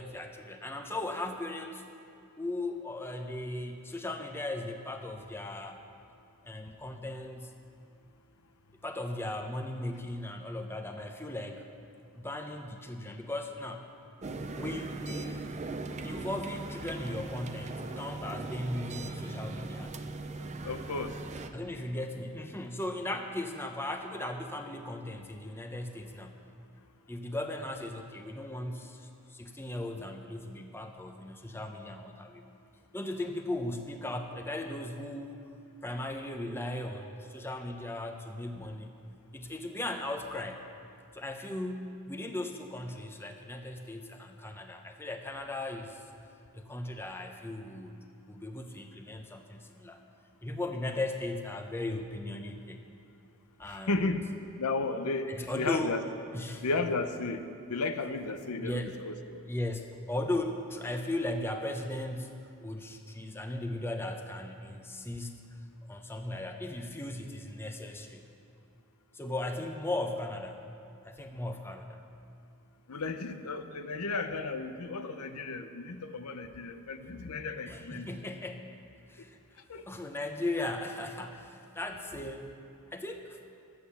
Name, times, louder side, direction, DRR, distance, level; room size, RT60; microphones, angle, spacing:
voice 1, 0.0-1.8 2.4-5.8 6.4-7.5 8.8-11.6 12.1-13.9 14.5-15.5 16.0-20.0 21.5-26.4 27.1-32.4 32.9-38.9 39.3-40.7 41.1-46.0 46.5-50.0 50.4-52.8 53.6-54.2 55.3-56.0 56.3-56.6 58.6-59.0 59.5-62.3 62.6-65.6 65.9-68.2 69.1-70.6 71.0-72.0 77.7-78.7 79.1-79.4 79.9-82.5 82.9-83.4, left 1 dB, 10° left, 4 dB, 0.7 m, -37 dB
sound 1, 14.2-21.5, right 3 dB, 30° right, 0.5 m, -39 dB
voice 2, 20.4-21.2 53.7-54.2 54.6-56.0 56.6-59.4 72.9-78.1 79.7-79.9, left 3 dB, 85° left, 8 dB, 0.7 m, -34 dB
11.5 x 8.4 x 7.0 m, 2.5 s
head